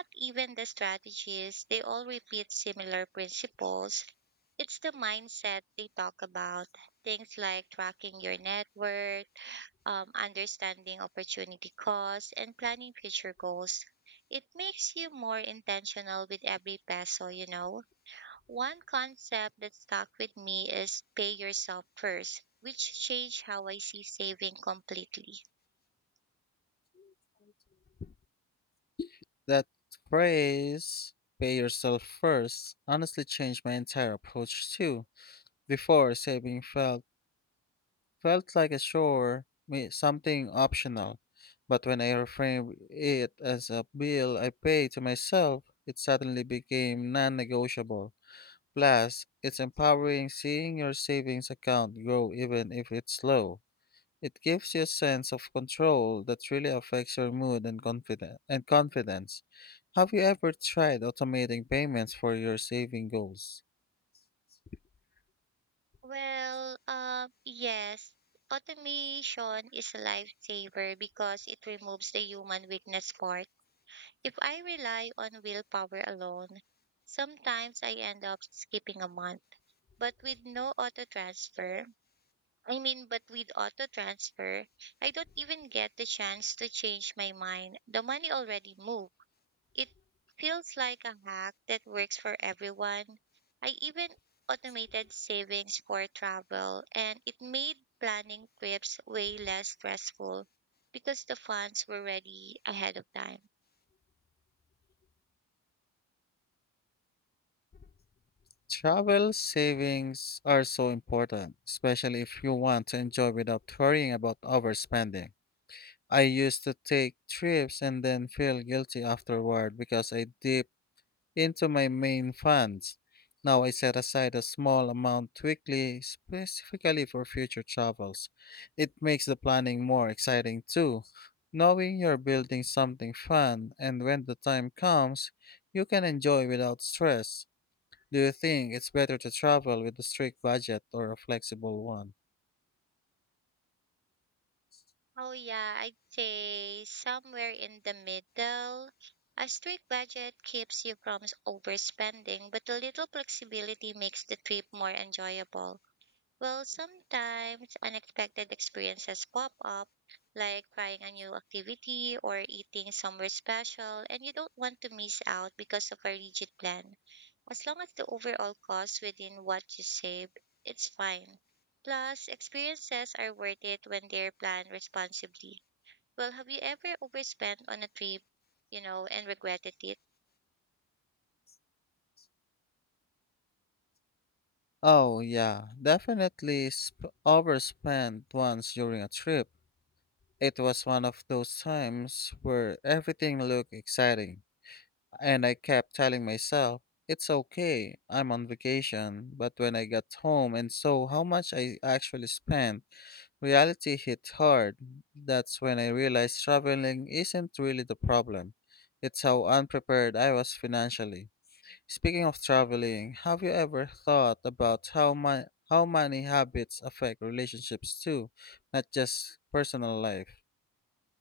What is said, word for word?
Even the strategies, they all repeat similar principles. It's the mindset they talk about. Things like tracking your network, um, understanding opportunity costs, and planning future goals. It makes you more intentional with every peso, you know. One concept that stuck with me is pay yourself first, which changed how I see saving completely. That phrase, pay yourself first, honestly changed my entire approach too. Before, saving felt felt like a chore, me- something optional. But when I reframed it as a bill I pay to myself, it suddenly became non negotiable. Plus, it's empowering seeing your savings account grow even if it's slow. It gives you a sense of control that really affects your mood and confidence and confidence. Have you ever tried automating payments for your saving goals? Well, um, yes, automation is a lifesaver because it removes the human weakness part. If I rely on willpower alone, sometimes I end up skipping a month. But with no auto transfer, I mean, but with auto transfer, I don't even get the chance to change my mind. The money already moved. It feels like a hack that works for everyone. I even automated savings for travel, and it made planning trips way less stressful because the funds were ready ahead of time. Travel savings are so important, especially if you want to enjoy without worrying about overspending. I used to take trips and then feel guilty afterward because I dipped into my main funds. Now I set aside a small amount weekly specifically for future travels. It makes the planning more exciting too, knowing you're building something fun and when the time comes, you can enjoy without stress. Do you think it's better to travel with a strict budget or a flexible one? Oh yeah, I'd say somewhere in the middle. A strict budget keeps you from overspending, but a little flexibility makes the trip more enjoyable. Well, sometimes unexpected experiences pop up, like trying a new activity or eating somewhere special, and you don't want to miss out because of a rigid plan. As long as the overall cost within what you save, it's fine. Plus, experiences are worth it when they're planned responsibly. Well, have you ever overspent on a trip, you know, and regretted it? Oh, yeah, definitely sp- overspent once during a trip. It was one of those times where everything looked exciting, and I kept telling myself, it's okay, I'm on vacation. But when I got home and saw how much I actually spent, reality hit hard. That's when I realized traveling isn't really the problem. It's how unprepared I was financially. Speaking of traveling, have you ever thought about how my how money habits affect relationships too, not just personal life?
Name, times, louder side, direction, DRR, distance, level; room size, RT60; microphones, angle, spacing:
voice 1, 0.0-4.1 4.6-25.4 66.0-68.1 68.5-73.5 73.9-76.6 77.1-79.4 80.0-81.9 82.6-89.1 89.7-89.9 90.4-93.2 93.6-94.2 94.5-100.4 101.0-103.4 145.2-149.1 149.4-155.8 156.4-159.8 160.4-170.3 170.6-171.4 171.8-175.6 176.2-178.2 178.7-180.0, right 6 dB, 35° right, 2.8 m, -36 dB
voice 2, 30.1-31.1 31.4-35.4 35.7-37.0 38.2-39.4 39.7-41.2 41.4-45.6 46.0-53.6 54.4-63.6 108.7-115.3 115.7-120.6 121.4-122.9 123.4-131.3 131.5-137.4 138.1-142.1 184.8-189.4 190.4-194.4 194.7-194.8 195.2-196.8 197.2-208.5 209.1-211.3 211.6-220.2, left 5 dB, 30° left, 2.0 m, -29 dB
open air
cardioid pair, 90°, 30 cm